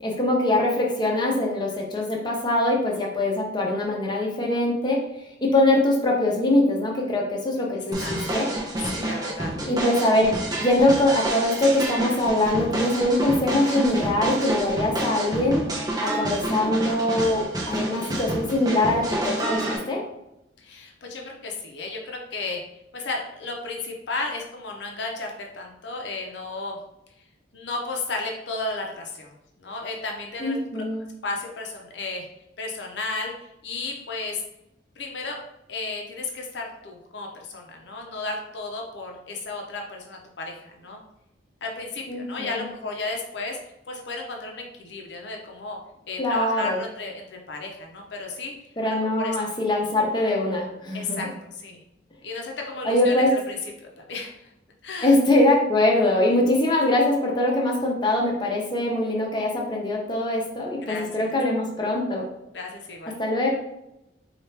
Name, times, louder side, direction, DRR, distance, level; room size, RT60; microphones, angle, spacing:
voice 1, 0.0-5.0 5.4-8.5 9.6-10.3 10.6-15.6 16.0-20.0 30.4-31.1 42.1-42.6 46.2-46.8 48.8-51.3 52.8-53.3 55.0-62.3 63.2-63.5, left 1 dB, 25° left, -1 dB, 0.7 m, -23 dB
sound 1, 7.9-19.8, right 1 dB, 20° right, 0.7 m, -29 dB
voice 2, 8.9-9.5 20.6-22.6 22.9-26.8 27.5-30.6 31.2-32.3 32.6-33.3 33.6-34.4 35.0-35.4 35.7-41.0 41.6-43.6 43.9-45.8 46.1-48.5 48.8-49.4 50.9-51.8 52.2-54.4 54.8-55.2 60.8-61.3 62.5-63.2, left 3 dB, 70° left, 1 dB, 0.7 m, -33 dB
4.3 x 2.4 x 3.2 m, 0.86 s
head